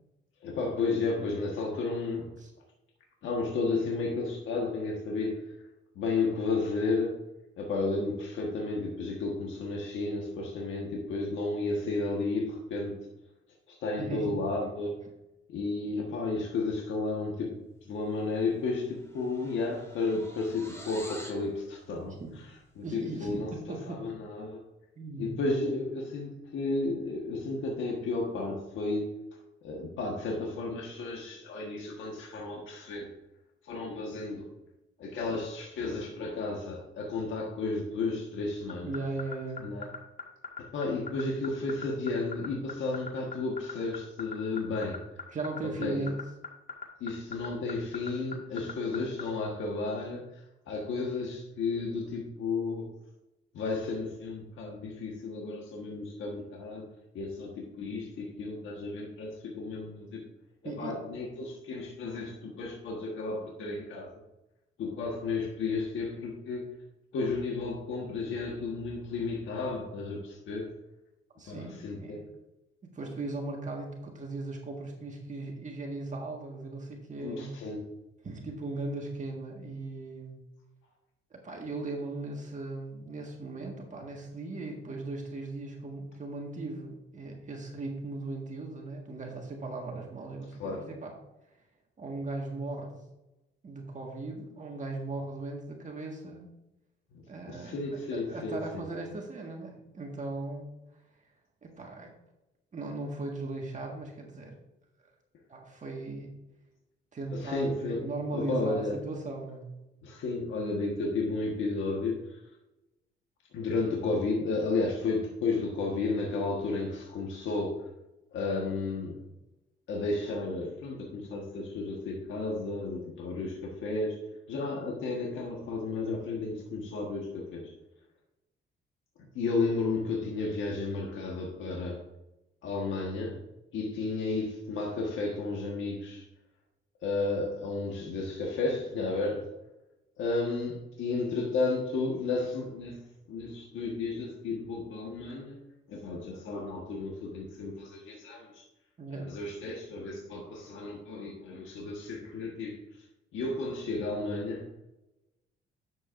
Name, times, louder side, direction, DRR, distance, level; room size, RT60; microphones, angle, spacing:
voice 1, 0.4-2.3 3.2-5.4 5.9-7.2 7.6-13.0 13.7-15.0 15.5-17.5 17.8-23.5 23.9-24.6 25.2-29.1 29.6-33.1 33.6-34.4 35.0-38.9 39.6-39.9 40.7-45.0 45.6-46.1 47.0-50.2 50.7-52.9 53.5-56.8 57.1-60.2 60.6-64.1 64.8-66.6 67.1-70.7 71.5-72.2 77.2-77.8 90.6-90.8 97.1-97.2 97.5-98.8 107.3-108.0 108.3-109.0 110.0-112.2 113.5-117.8 118.3-119.2 119.9-124.2 124.5-127.6 129.3-132.0 132.6-133.4 133.7-136.2 137.0-139.4 140.2-143.0 143.3-145.6 145.9-148.6 149.1-152.8 153.3-154.6, left 3 dB, 75° left, -1 dB, 1.4 m, -33 dB
voice 2, 14.0-14.4 22.0-22.3 22.8-24.0 25.0-25.4 38.8-39.7 45.3-46.2 60.6-61.0 71.3-72.2 72.8-77.5 78.2-80.3 81.3-91.1 92.0-93.0 93.6-96.5 97.3-97.7 98.1-100.8 101.6-102.1 102.7-104.6 105.5-106.4 107.1-109.7 149.0-149.3, right 2 dB, 40° right, 0 dB, 1.7 m, -38 dB
sound 1, 18.3-18.5 18.8-21.5, equal, 15° left, 2.3 m, -47 dB
sound 2, 38.7-49.2, left 5 dB, 40° left, 1.9 m, -38 dB
10.0 x 7.6 x 2.6 m, 0.94 s
cardioid pair, 90°, 20 cm